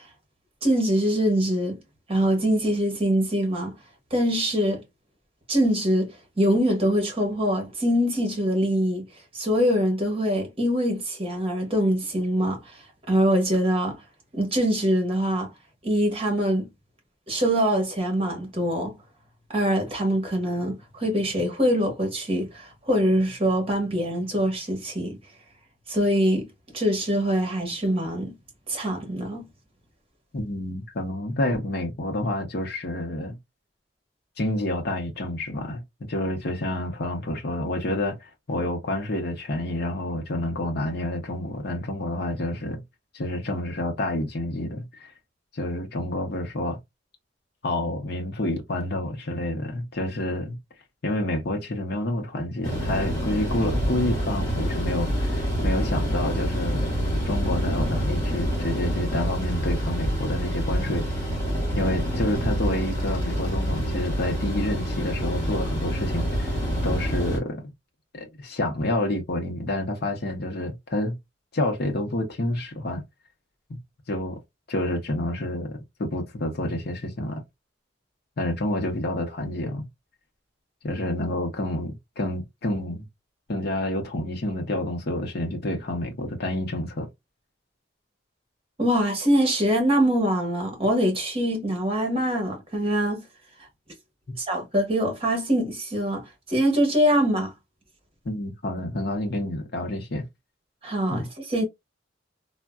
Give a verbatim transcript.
政治是政治，然后经济是经济嘛，但是政治永远都会戳破经济这个利益，所有人都会因为钱而动心嘛。而我觉得嗯政治人的话，一他们收到的钱蛮多，二他们可能会被谁贿赂过去，或者是说帮别人做事情，所以这社会还是蛮惨的。嗯，可能在美国的话，就是经济要大于政治吧。就是就像特朗普说的，我觉得我有关税的权益，然后就能够拿捏了中国。但中国的话，就是其实政治是要大于经济的。就是中国不是说好民不与官斗之类的，就是因为美国其实没有那么团结，他估计估估计特朗普是没有没有想到，就是中国能有能力去直接去单方面对抗美国的那些关税，因为就是他作为一个美国总统，其实在第一任期的时候做了很多事情都是呃想要利国利民，但是他发现就是他叫谁都不听使唤，就就是只能是自顾自的做这些事情了。但是中国就比较的团结嘛，就是能够更更更更加有统一性的调动所有的事情去对抗美国的单一政策。哇，现在时间那么晚了，我得去拿外卖了。刚刚小哥给我发信息了，今天就这样吧。嗯，好的，很高兴跟你聊这些。好，嗯。谢谢。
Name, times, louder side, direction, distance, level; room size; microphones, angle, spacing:
voice 1, 0.6-1.8 2.1-3.7 4.1-4.8 5.5-9.1 9.3-12.6 13.1-14.0 14.3-15.5 15.8-16.7 17.3-18.9 19.5-25.2 25.9-26.5 26.7-28.3 28.7-29.4 88.8-93.2 94.4-97.5 100.8-101.6, equal, 30° right, 1.1 m, -23 dB
voice 2, 30.3-33.4 34.4-42.8 43.1-45.1 45.5-46.8 47.6-50.6 51.0-56.9 57.2-61.1 61.8-66.6 66.8-67.6 68.1-71.2 71.5-73.0 73.7-73.8 74.1-74.4 74.7-77.4 78.4-79.8 80.8-83.1 83.5-87.1 98.2-100.2 101.1-101.3, left 1 dB, 60° left, 0.6 m, -28 dB
sound 1, 52.6-67.4, equal, 15° left, 1.8 m, -27 dB
3.5 x 2.1 x 2.3 m
head